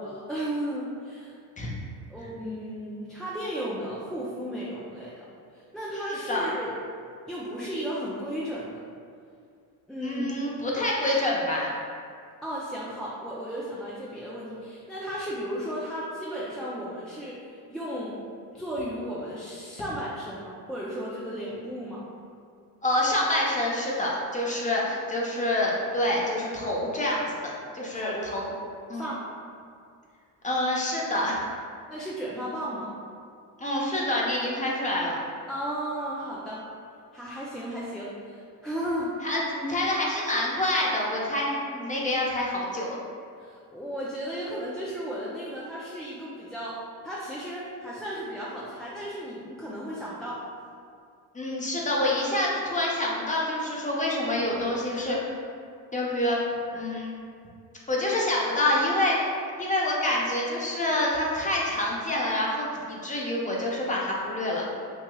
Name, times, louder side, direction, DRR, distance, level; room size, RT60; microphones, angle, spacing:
voice 1, 0.0-1.3 2.1-5.3 5.5-6.8 7.3-8.8 9.9-10.4 12.4-18.2 18.5-22.1 27.9-28.3 28.9-29.2 31.9-33.0 35.5-36.7 37.1-39.1 43.4-50.4, equal, ahead, -7 dB, 0.4 m, -34 dB
voice 2, 10.0-11.7 22.8-27.4 27.7-28.5 28.9-29.0 30.4-31.4 33.6-35.2 39.2-43.0 51.3-55.4 55.9-56.4 56.7-57.1 57.9-64.7, left 1 dB, 15° left, -4 dB, 0.8 m, -27 dB
4.7 x 2.7 x 2.3 m, 2.3 s
supercardioid pair, 70°, 44 cm